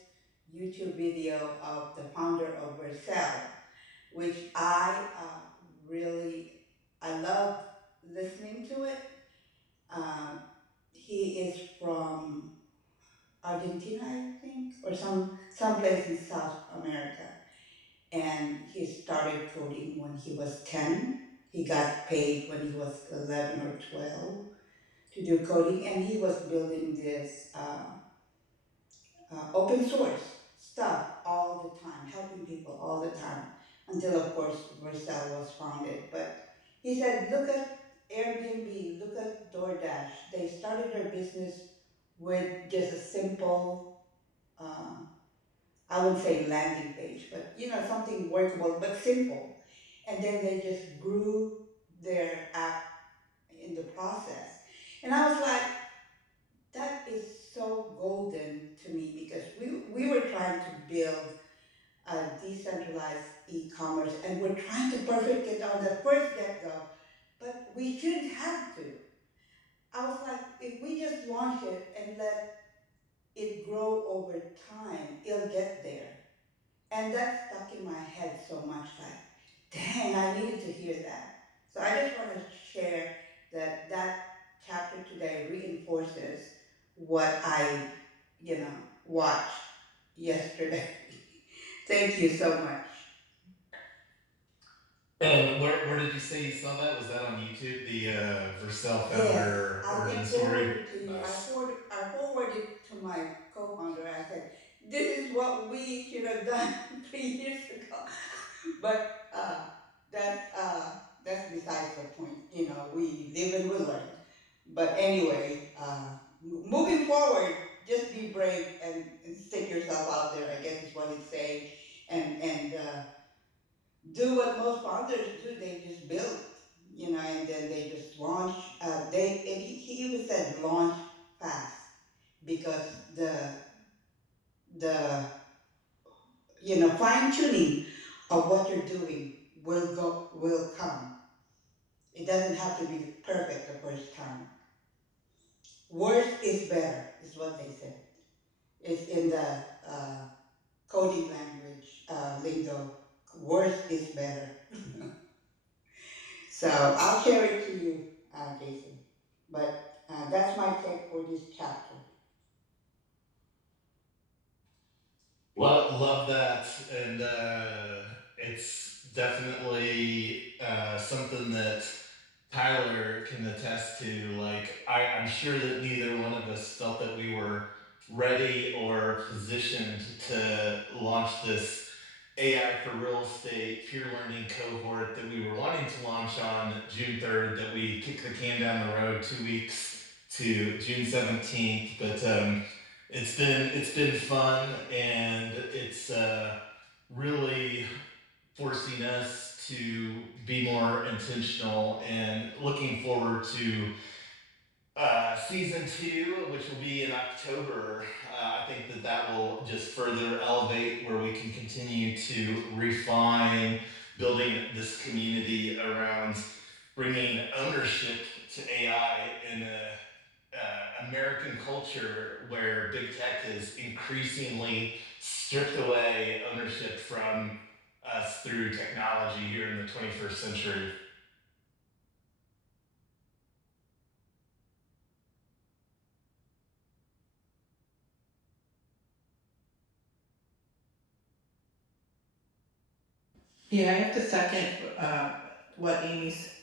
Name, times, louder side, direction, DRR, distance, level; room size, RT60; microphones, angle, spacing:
voice 1, 0.5-3.4 3.7-6.4 7.0-7.5 8.0-8.9 9.9-10.4 11.0-12.5 13.4-17.3 18.1-21.1 21.5-24.4 25.1-27.2 27.5-27.9 29.3-30.3 30.8-31.0 31.2-33.4 33.9-36.2 36.8-37.6 38.1-41.6 42.2-43.8 44.6-45.0 45.9-51.5 51.9-52.7 53.5-55.6 56.7-61.3 62.0-63.2 63.5-66.8 67.4-68.9 69.9-72.3 73.4-76.1 76.9-79.1 79.7-81.2 81.7-83.0 83.5-84.1 84.6-86.5 87.0-87.9 88.4-88.8 89.0-89.6 90.2-90.8 91.5-93.0 99.1-99.4 99.8-103.3 103.5-104.4 104.8-106.7 107.1-109.0 109.3-109.6 110.1-110.9 111.2-114.0 114.6-116.1 116.4-117.6 117.9-123.0 124.0-126.4 126.9-131.0 131.4-131.6 132.4-133.5 134.7-135.2 136.6-139.3 139.5-141.0 142.1-143.5 143.8-144.4 145.9-147.9 148.8-150.2 150.9-152.9 153.3-155.1 155.9-158.0 158.3-158.9 159.5-159.7 160.1-162.0, equal, ahead, -11 dB, 1.0 m, -33 dB
voice 2, 95.2-100.6 101.1-101.4 165.6-168.9 169.1-172.1 172.5-177.6 178.1-182.1 182.4-190.0 190.3-192.7 193.1-196.5 197.1-198.0 198.6-204.3 205.0-216.7 217.0-220.0 220.5-227.5 228.0-230.9, equal, 30° left, -7 dB, 0.7 m, -32 dB
voice 3, 243.7-246.4, right 1 dB, 30° right, -7 dB, 0.5 m, -30 dB
2.4 x 2.2 x 2.5 m, 0.78 s
head